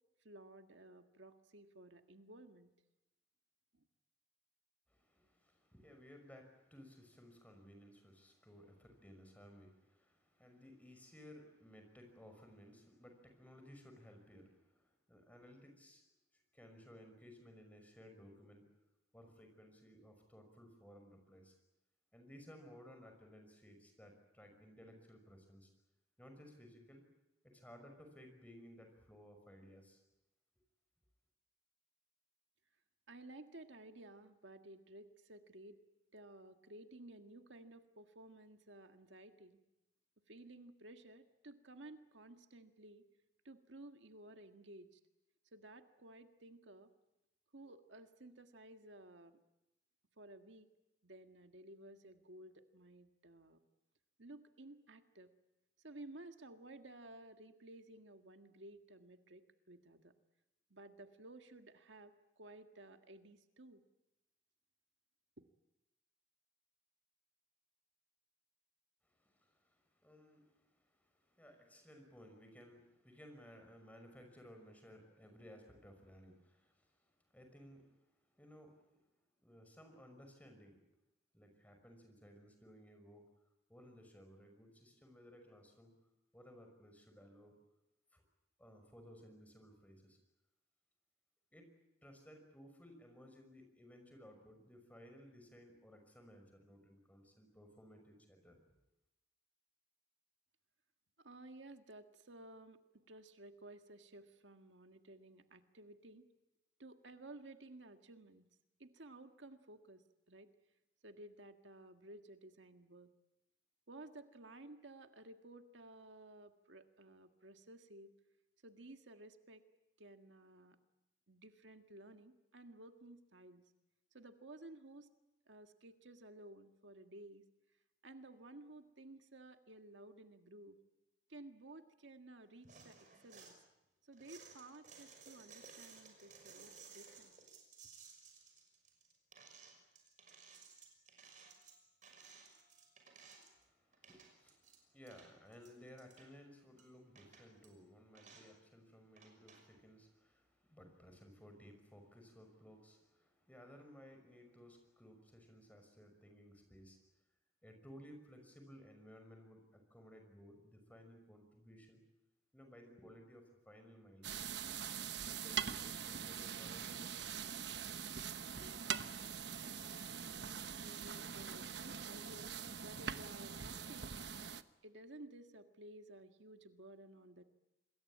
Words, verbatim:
flawed uh, proxy for uh, involvement. Yeah, we are back to systems convenience versus true effectiveness, are we? And the easier medtech often wins, but technology should help here. Uh, analytics can show engagement in a shared document or frequency of thoughtful forum replies. And these are modern attendance sheets that track intellectual presence, not just physical. It's harder to fake being in that flow of ideas. I like that idea, but it risks uh, create, uh, creating a new kind of performance uh, anxiety, feeling pressure to comment constantly to prove you are engaged. So that quiet thinker who uh, synthesize uh, for a week then uh, delivers a gold might uh, look inactive. So we must avoid uh, replacing a one great uh, metric with other. But the flow should have quite uh, eddies too. Um, Yeah, excellent point. We can we can ma- uh, manufacture or measure every aspect of learning. I think you know uh, some understanding like happens inside us during a walk or in the shower. A good system, whether a classroom or a workplace, should allow f- uh, for those invisible phrases. It trusts that proof will emerge in the eventual output, the final design or exam answer, not in constant performative chatter. Uh, yes, that's um, trust requires a shift from monitoring activity to evaluating the achievements. It's an outcome focus, right? So, did that uh, bridge design work? Was the client uh, report uh, pr- uh, processive? So, these uh, respect can uh, different learning and working styles. So, the person who uh, sketches alone for a days and the one who thinks uh, aloud in a group can both can uh, reach the excellence. So their path is to understanding this uh, looks different. Yeah, and their attendance would look different too. One might be absent from many group seconds but present for deep focus work blocks. The other might need those group sessions as their thinking space. A truly flexible environment would accommodate both defining contribution, you know, by the quality of the final milestone and the engagement by the thoroughly. Yes, uh, good ideas, but in uh, practice, it doesn't this uh, place a huge burden on the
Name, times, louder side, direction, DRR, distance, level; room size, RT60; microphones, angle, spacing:
voice 1, 0.2-2.7 3.7-3.8 33.1-35.8 36.1-39.6 40.3-43.1 43.5-45.0 45.5-46.9 47.5-49.4 50.2-50.7 51.0-53.6 54.2-55.3 55.8-60.1 60.7-63.8 65.4-65.5 101.2-106.3 106.8-108.5 108.8-110.5 111.0-113.1 113.9-118.1 118.6-119.6 120.0-120.8 121.3-123.6 124.1-125.1 125.5-127.4 128.0-130.8 131.3-133.5 134.0-137.4 170.8-174.2 174.8-177.4, right 2 dB, 85° right, 7 dB, 1.7 m, -55 dB
voice 2, 4.9-16.0 16.3-18.7 19.1-21.5 22.1-25.7 26.2-27.0 27.4-30.0 69.0-78.0 78.3-78.8 79.4-80.8 81.3-83.2 83.7-85.9 86.3-87.5 88.1-88.2 88.6-90.2 91.5-91.7 92.0-98.6 143.6-157.0 157.6-162.0 162.5-164.5 165.2-167.9 168.5-168.7, equal, 10° left, 5 dB, 5.9 m, -59 dB
Drawer silverware forks and spoons, 132.6-133.6 134.1-143.6 143.9-144.8 145.0-146.3 146.8-146.9 147.2-147.7 148.1-148.5 149.2-149.7, right 5 dB, 45° right, 6.0 m, -59 dB
sound 1, 164.2-174.6, right 7 dB, 65° right, 1.1 m, -43 dB
26.5 x 22.0 x 8.8 m, 0.91 s
head